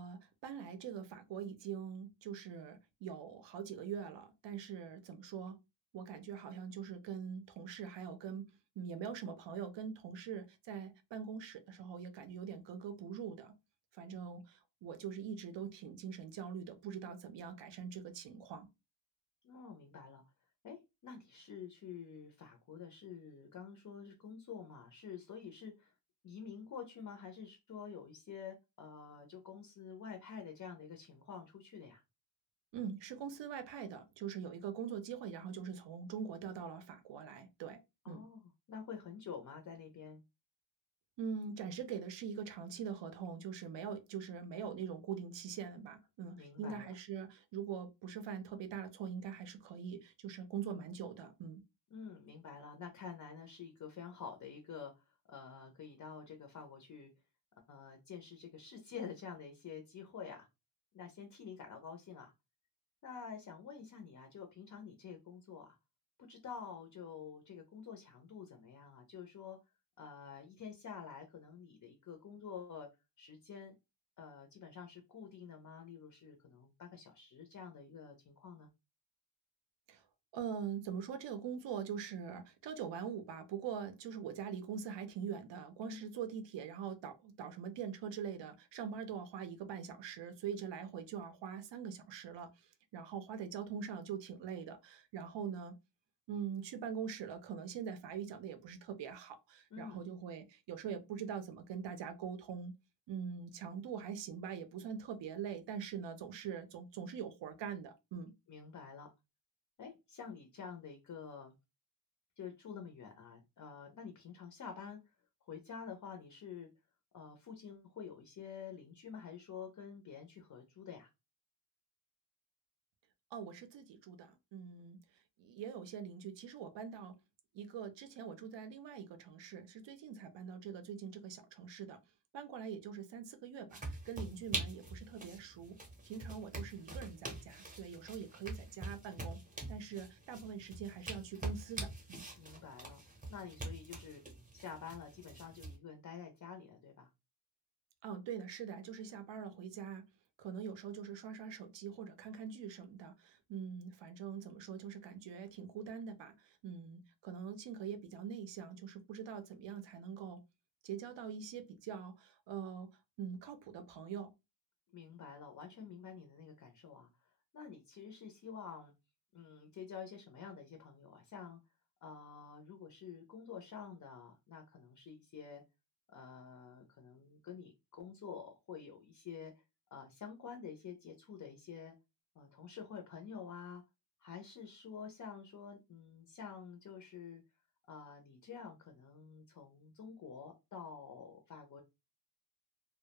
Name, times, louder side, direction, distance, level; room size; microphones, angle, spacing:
voice 1, 0.0-5.6 5.9-8.5 8.8-13.5 14.0-18.7 32.7-37.8 38.1-38.2 41.2-51.6 79.9-80.0 80.3-92.5 92.9-95.7 96.3-102.7 103.1-108.3 123.3-125.0 125.4-127.1 127.5-132.0 132.3-135.8 136.1-139.4 139.7-142.2 148.0-150.0 150.4-160.4 160.8-162.9 163.2-164.3, right 7 dB, 75° right, 0.5 m, -43 dB
voice 2, 19.4-20.2 20.6-25.9 26.2-32.0 38.0-40.2 46.4-46.9 51.9-57.1 57.7-60.5 60.9-62.3 63.0-65.8 66.2-69.6 70.0-72.9 73.2-73.7 74.2-78.7 85.8-86.0 99.7-100.0 108.5-109.1 109.8-111.6 112.4-115.0 115.5-116.7 117.1-121.1 142.4-143.0 143.3-144.2 144.5-147.1 164.9-168.9 169.3-171.6 172.0-175.6 176.1-179.6 179.9-181.9 182.4-183.8 184.2-187.4 187.9-191.8, left 7 dB, 45° left, 0.5 m, -49 dB
Footsteps Solid Wood Female Barefoot Running, 133.7-145.7, right 2 dB, 20° right, 0.6 m, -45 dB
2.3 x 2.1 x 2.8 m
wide cardioid pair, 135°, 44 cm